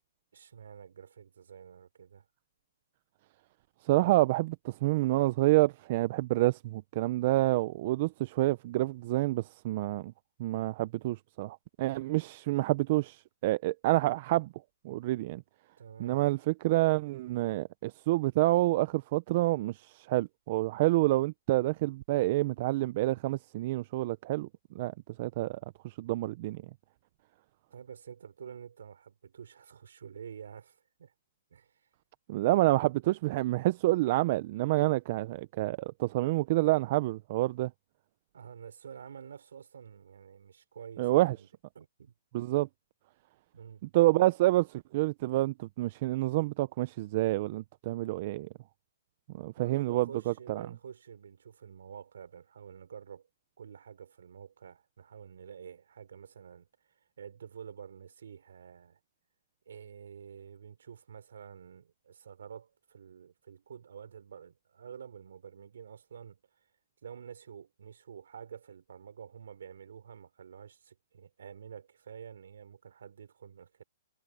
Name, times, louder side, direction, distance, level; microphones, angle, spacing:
voice 1, 0.3-2.3 15.8-16.2 27.7-31.1 31.5-31.9 38.3-41.5 41.7-42.1 43.5-43.8 49.6-53.3 53.6-59.0 59.7-66.4 67.0-73.8, right 7 dB, 75° right, 4.4 m, -49 dB
voice 2, 3.9-10.1 10.4-14.5 14.8-15.4 16.0-24.5 24.7-24.9 25.2-25.6 25.8-26.6 32.3-37.7 41.0-41.4 42.3-42.7 43.9-48.5 49.3-50.6, right 18 dB, 40° right, 0.6 m, -28 dB
hypercardioid pair, 155°, 0 cm